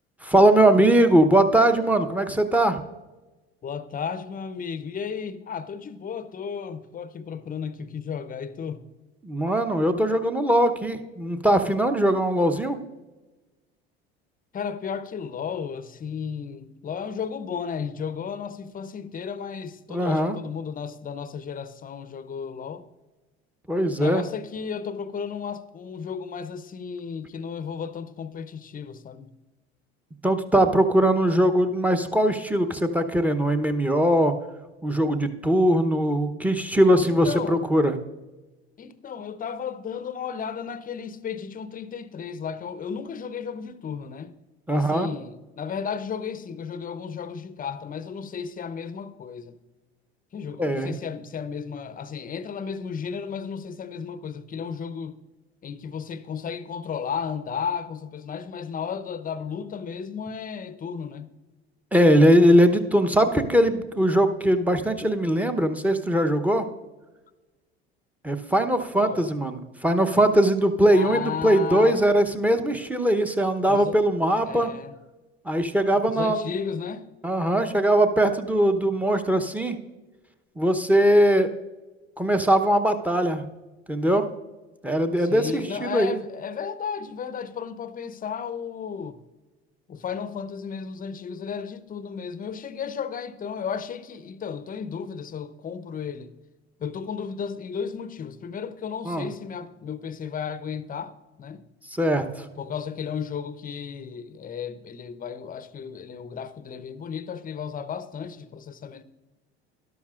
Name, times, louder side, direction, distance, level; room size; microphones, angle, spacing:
voice 1, 0.2-2.8 9.2-12.8 19.9-20.4 23.7-24.2 30.2-34.3 34.8-37.9 44.7-45.1 50.6-50.9 61.9-66.7 68.2-74.7 75.4-76.5 77.2-79.8 80.6-81.6 82.2-83.4 83.9-84.3 84.8-86.2 99.0-99.3 101.9-102.5, right 1 dB, 5° right, 0.9 m, -21 dB
voice 2, 3.6-8.8 14.5-22.8 24.0-29.3 37.0-37.7 38.8-44.3 44.7-49.6 50.3-55.2 55.6-61.3 69.0-69.2 70.9-72.0 73.7-74.0 74.4-74.9 76.1-77.1 85.2-89.2 89.9-96.3 96.8-101.1 101.4-101.6 102.6-109.0, left 6 dB, 25° left, 0.7 m, -34 dB
13.0 x 11.5 x 2.5 m
hypercardioid pair, 70°, 32 cm